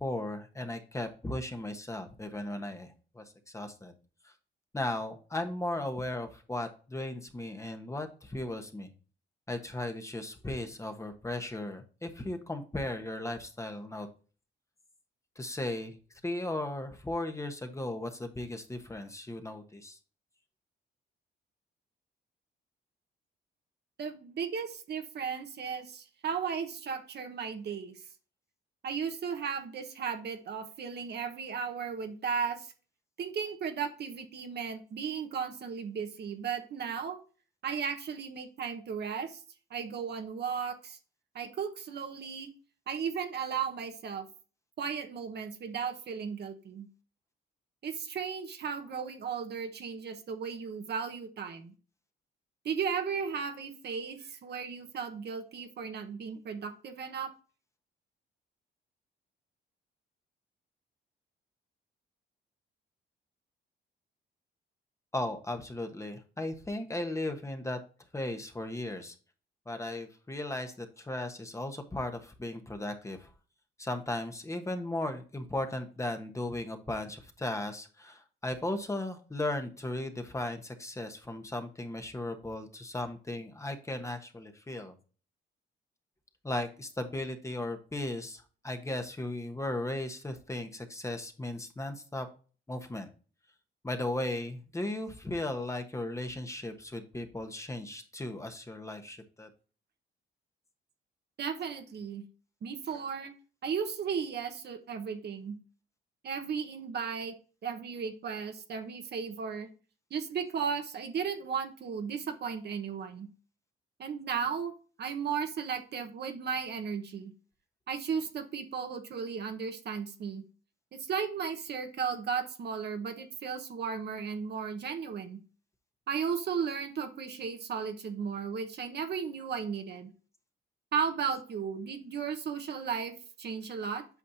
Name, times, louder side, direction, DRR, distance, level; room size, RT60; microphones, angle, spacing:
voice 1, 0.0-3.2 3.5-4.0 4.7-8.9 9.5-14.1 15.4-16.0 16.2-20.0 65.1-67.8 68.1-69.1 69.7-73.3 73.8-84.9 86.4-92.3 92.7-93.1 93.8-99.5, left 1 dB, 15° left, 6 dB, 1.2 m, -36 dB
voice 2, 24.0-28.0 28.8-32.7 33.2-37.2 37.6-39.4 39.7-41.0 41.3-42.5 42.9-44.3 44.8-46.9 47.8-51.7 52.6-57.3 101.4-102.2 102.6-103.3 103.6-105.6 106.2-107.3 107.6-109.7 110.1-113.3 114.0-114.7 115.0-117.3 117.9-120.4 120.9-125.4 126.1-130.1 130.9-134.1, right 6 dB, 55° right, 6 dB, 1.2 m, -35 dB
8.4 x 5.4 x 2.7 m, 0.37 s
cardioid pair, 90°, 20 cm